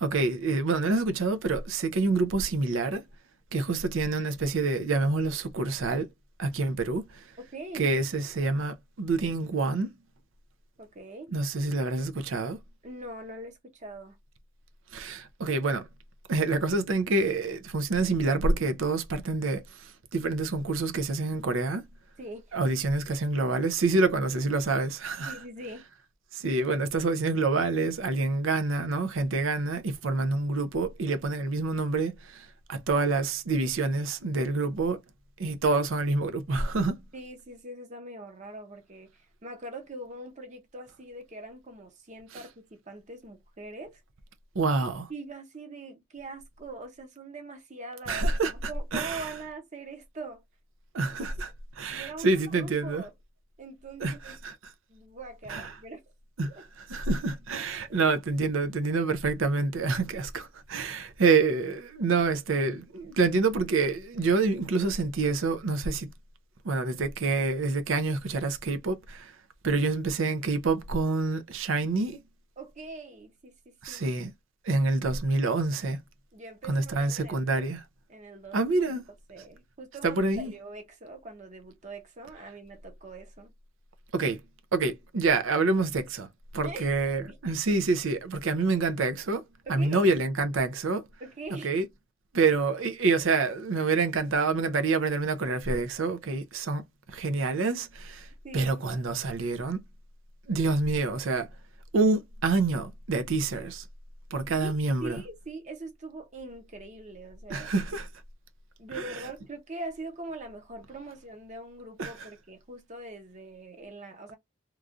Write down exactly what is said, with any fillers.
Ok, eh, bueno, no lo he escuchado, pero sé que hay un grupo similar que justo tiene una especie de, llamémoslo sucursal aquí en Perú, Ok, que ese se llama Blink One. ok. No sé si lo habrás escuchado. No, no lo he escuchado. Ok, bueno, la cosa está en que funciona similar porque todos parten de diferentes concursos que se hacen en Corea, Sí, audiciones que hacen globales. Sí, sí lo conoces, sí lo sabes. sí, sí, sí. Sí, bueno, estas audiciones globales, alguien gana, ¿no? Gente gana y forman un grupo y le ponen el mismo nombre a todas las divisiones del grupo y todos son el mismo grupo. Sí, sí, sí, eso está medio raro porque me acuerdo que hubo un proyecto así de que eran como cien participantes mujeres. Wow. Y yo así de qué asco, o sea, son demasiadas. ¿Cómo, cómo van a hacer esto? Y era un Sí, sí te entiendo. chorro. Entonces, guacala, pero No, te entiendo, te entiendo perfectamente. Qué asco. Eh, no, este, lo entiendo porque yo incluso sentí eso, no sé si, bueno, desde qué, desde qué año escucharás K-pop, pero yo empecé en K-pop con Shiny, ok, sí, sí, sí. sí, en el dos mil once, Yo cuando empecé estaba en en el, secundaria. en el Ah, mira, dos mil doce, justo está por cuando ahí. salió EXO, cuando debutó EXO, a mí me tocó eso. Ok, ok, ya, hablemos de EXO, ¿Eh? porque, sí, sí, sí, porque a mí me encanta EXO, a mi Ok, novia le encanta EXO, ok. ok, pero, y, y, o sea, me hubiera encantado, me encantaría aprenderme una coreografía de EXO, ok, son geniales, Sí, pero cuando salieron, Dios mío, o sea, un año de teasers por cada sí, miembro. sí, sí, eso estuvo increíble, o sea, de verdad creo que ha sido como la mejor promoción de un grupo porque justo desde en la, o sea,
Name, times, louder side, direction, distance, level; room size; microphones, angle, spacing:
voice 1, 0.0-3.0 3.5-6.1 6.4-7.3 7.7-9.9 11.3-12.6 14.9-15.9 16.3-21.9 22.5-25.4 26.3-35.0 35.4-37.0 44.5-45.1 48.1-49.3 50.9-53.0 54.0-54.5 55.5-55.7 56.4-56.5 56.9-66.1 66.6-69.4 69.6-72.2 73.8-74.3 74.6-76.0 76.7-77.8 78.5-79.0 80.0-80.5 84.1-84.4 84.7-89.4 89.7-91.1 91.5-91.9 92.3-96.8 97.1-98.3 98.5-99.8 100.5-101.5 101.9-103.9 104.3-105.2 107.5-108.1 108.9-109.2 112.0-112.3, right 3 dB, 70° right, 0.5 m, -27 dB
voice 2, 7.5-7.9 10.8-11.3 12.8-14.2 22.2-22.5 25.2-25.9 37.1-44.0 45.1-50.4 51.9-53.1 53.6-54.4 54.9-56.0 56.4-56.6 57.9-58.1 72.6-74.1 76.3-77.7 78.1-78.6 79.3-83.5 86.6-87.4 89.6-90.1 91.2-91.7 98.4-98.6 104.5-107.7 108.8-114.4, right 2 dB, 35° right, 0.8 m, -42 dB
3.0 x 2.4 x 2.5 m
head